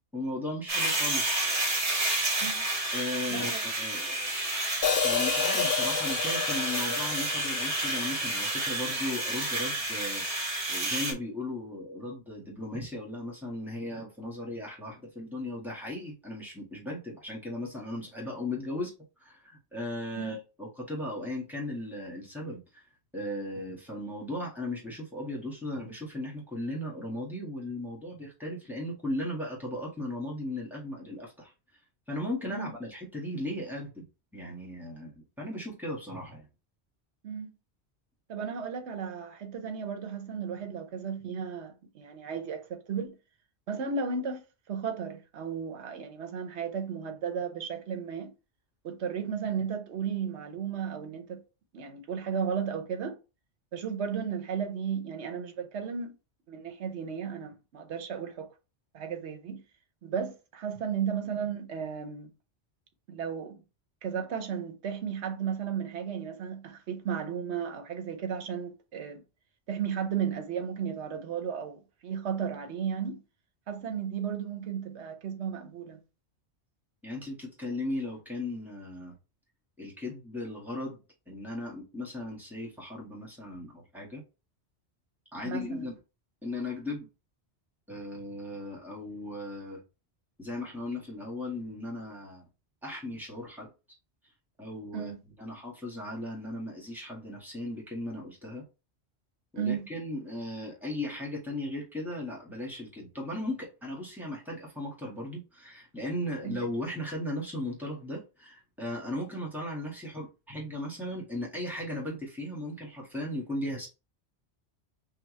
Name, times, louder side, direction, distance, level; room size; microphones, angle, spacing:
voice 1, 0.1-1.4 2.9-4.3 5.0-18.9 19.2-22.8 23.1-31.5 32.1-34.1 34.3-36.5 77.0-79.1 79.8-81.0 81.3-84.2 85.3-85.9 86.4-87.1 87.9-89.8 90.4-92.4 92.8-93.7 94.6-95.1 95.4-98.6 99.5-113.9, left 1 dB, ahead, 1.7 m, -37 dB
sound 1, 0.7-11.1, right 1 dB, 50° right, 1.6 m, -30 dB
voice 2, 3.3-3.6 20.2-20.4 32.5-32.7 37.2-37.5 38.3-43.2 43.7-44.4 44.7-48.3 48.8-51.4 51.7-53.2 53.7-56.1 56.5-58.5 58.9-59.6 60.0-62.3 63.1-63.6 64.0-69.2 69.7-73.2 73.7-76.0 85.4-85.9 94.9-95.2 99.6-99.9 106.4-106.6, right 7 dB, 85° right, 1.0 m, -34 dB
Hi-hat, 4.8-9.0, left 7 dB, 55° left, 0.7 m, -31 dB
5.8 x 2.3 x 3.2 m
omnidirectional pair, 1.1 m